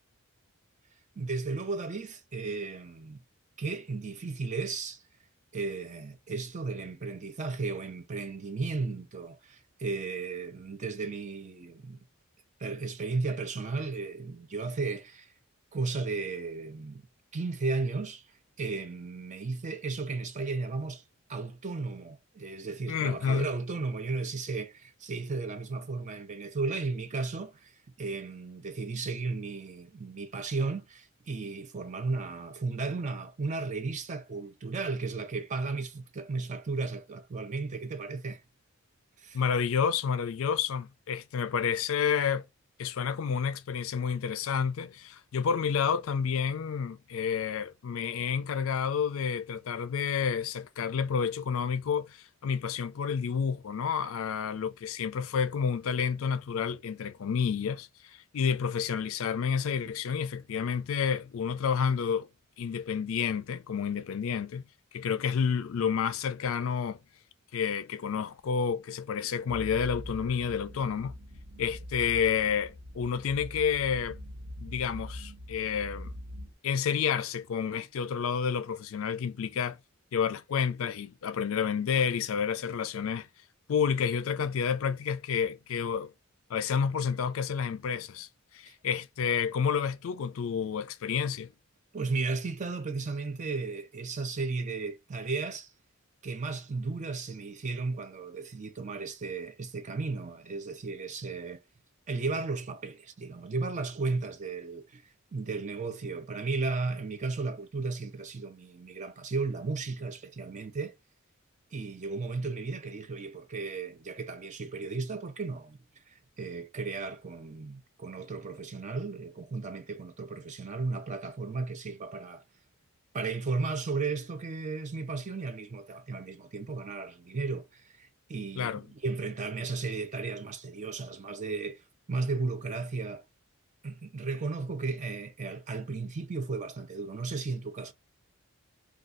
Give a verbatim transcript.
Desde luego, David, eh, qué difícil es eh, esto del emprendizaje o emprendimiento. Eh, desde mi per- experiencia personal, eh, yo hace cosa de quince años eh, me hice eso que en España llamamos autónomo, es decir, trabajador Ujú. autónomo. Yo no sé si se, se dice de la misma forma en Venezuela y en mi caso eh, decidí seguir mi, mi pasión y formar una, fundar una, una revista cultural, que es la que paga mis, fact- mis facturas act- actualmente. ¿Qué te parece? Maravilloso, maravilloso. Este, me parece que suena como una experiencia muy interesante. Yo por mi lado también eh, me he encargado de tratar de sacarle provecho económico a mi pasión por el dibujo, ¿no? A lo que siempre fue como un talento natural, entre comillas, y de profesionalizarme en esa dirección. Y efectivamente, uno trabajando independiente, como independiente, que creo que es lo más cercano que, que conozco que se parece como a la idea de la autonomía, del autónomo, este, uno tiene que, digamos, eh, enseriarse con este otro lado de lo profesional que implica llevar las cuentas y aprender a vender y saber hacer relaciones públicas y otra cantidad de prácticas que, que a veces damos por sentados que hacen las empresas. Este, ¿cómo lo ves tú con tu experiencia? Pues mira, has citado precisamente esa serie de tareas que más duras se me hicieron cuando decidí tomar este, este camino. Es decir, es eh, el llevar los papeles, digamos, llevar las cuentas del, del negocio. Para mí, la, en mi caso, la cultura siempre ha sido mi, mi gran pasión, la música especialmente. Y llegó un momento en mi vida que dije, oye, ¿por qué, ya que también soy periodista, ¿por qué no eh, crear con, con otro profesional, eh, conjuntamente con otro profesional, una plataforma que sirva para, para informar sobre esto que es mi pasión y al mismo, ta- y al mismo tiempo ganar dinero y, Claro. y enfrentarme a esa serie de tareas más tediosas, más de, más de burocracia? Reconozco que eh, al, al principio fue bastante duro. No sé si en tu caso.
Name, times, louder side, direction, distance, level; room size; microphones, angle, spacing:
voice 1, 1.2-3.2 3.6-5.0 5.5-12.0 12.6-15.3 15.7-17.0 17.3-18.3 18.6-21.0 21.3-27.7 28.0-38.4 39.2-39.4 91.9-95.7 96.2-101.6 102.1-110.9 111.7-115.8 116.1-122.4 123.1-131.8 132.1-133.2 133.8-137.9, right 4 dB, 35° right, 0.4 m, -34 dB
voice 2, 22.9-23.5 39.3-42.4 42.8-62.3 62.6-64.6 64.9-67.0 67.5-71.2 71.6-74.2 74.6-76.1 76.6-79.8 80.1-83.3 83.7-86.1 86.5-88.3 88.5-91.5 128.6-128.8, left 7 dB, 65° left, 0.4 m, -30 dB
sound 1, 69.5-76.5, equal, 55° right, 0.8 m, -43 dB
2.6 x 2.3 x 3.5 m
head